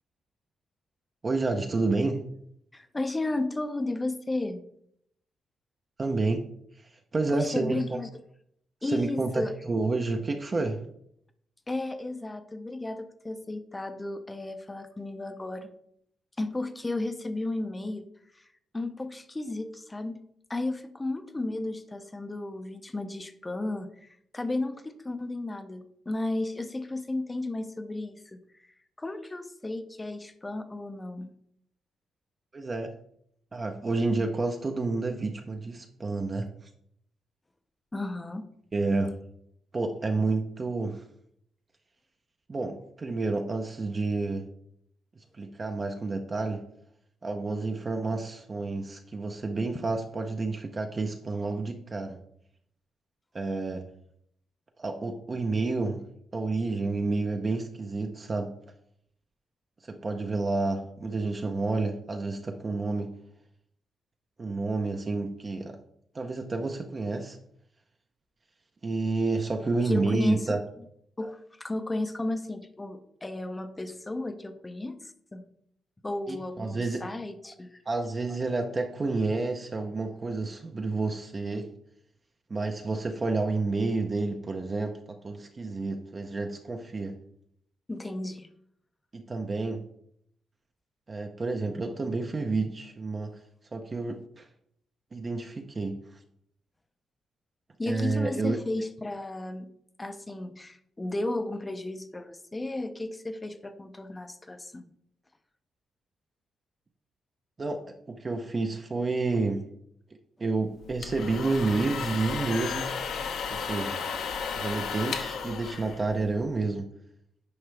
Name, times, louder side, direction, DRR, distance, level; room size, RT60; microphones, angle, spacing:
voice 1, 1.2-2.3 6.0-6.4 6.9-8.0 8.8-10.8 32.5-32.9 33.5-36.5 38.7-39.2 39.7-41.0 42.5-44.4 45.4-46.7 47.2-52.2 53.3-53.9 54.8-56.0 56.3-58.6 59.9-63.2 64.4-65.8 66.1-67.4 68.8-70.6 76.3-77.0 77.9-81.7 82.5-87.2 89.1-89.8 91.1-93.4 93.7-94.5 95.1-96.0 97.9-98.6 107.6-109.7 110.4-112.9 113.5-114.0 114.6-116.9, right 3 dB, 25° right, 4 dB, 0.6 m, -30 dB
voice 2, 2.7-4.6 7.3-8.1 8.8-9.5 11.7-15.7 16.4-18.0 18.3-18.4 18.7-20.2 20.5-24.1 24.3-28.4 29.0-31.3 37.9-38.5 69.8-70.6 71.2-75.5 76.0-77.8 87.9-88.5 97.8-99.7 100.0-104.8 107.8-107.9 109.2-109.3, left 2 dB, 15° left, 9 dB, 0.6 m, -34 dB
sound 1, 110.8-116.5, left 6 dB, 75° left, 1.0 m, -34 dB
9.6 x 5.7 x 3.3 m, 0.70 s
cardioid pair, 150°, 0 cm